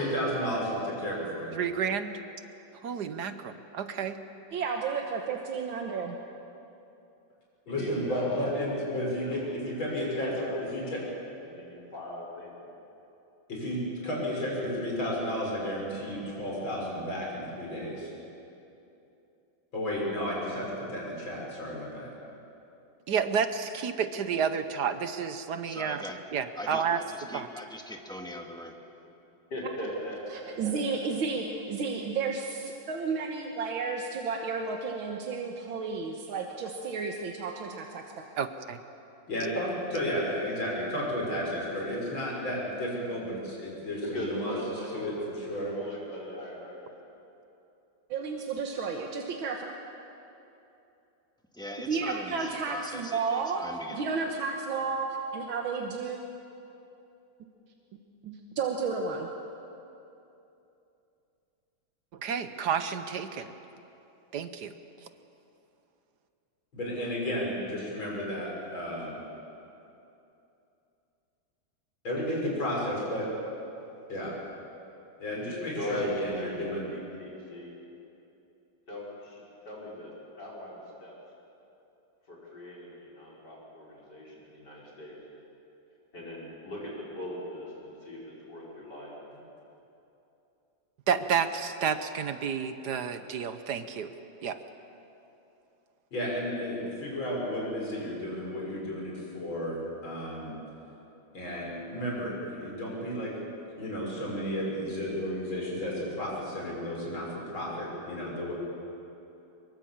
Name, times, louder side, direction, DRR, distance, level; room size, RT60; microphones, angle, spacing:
voice 1, 0.0-1.5 7.7-11.0 13.5-18.1 19.7-22.1 39.3-44.6 44.9-45.1 45.5-45.7 66.7-69.1 72.0-73.3 74.1-74.3 75.2-76.9 96.1-100.6 101.3-103.3 103.7-108.5, equal, 80° left, -3 dB, 6.7 m, -32 dB
voice 2, 1.6-2.2 2.8-4.2 23.1-26.0 26.3-27.0 27.3-27.5 38.4-38.8 62.1-63.5 64.3-64.7 91.1-94.1 94.4-94.6, right 7 dB, 60° right, 10 dB, 1.4 m, -30 dB
voice 3, 4.5-6.2 30.3-38.3 48.1-49.7 51.9-53.6 53.9-55.1 55.3-56.2 58.2-59.3, right 5 dB, 85° right, 2 dB, 2.1 m, -32 dB
voice 4, 7.7-9.5 9.8-11.1 11.4-12.5 29.5-30.8 44.0-45.3 45.5-46.8 75.7-76.1 76.3-77.7 78.9-81.1 82.3-85.2 86.1-89.1, left 1 dB, 60° left, -5 dB, 5.9 m, -40 dB
voice 5, 25.6-26.2 26.5-28.8 51.5-54.3, left 1 dB, ahead, 2 dB, 1.7 m, -41 dB
24.0 x 23.0 x 7.4 m, 2.8 s
omnidirectional pair, 2.1 m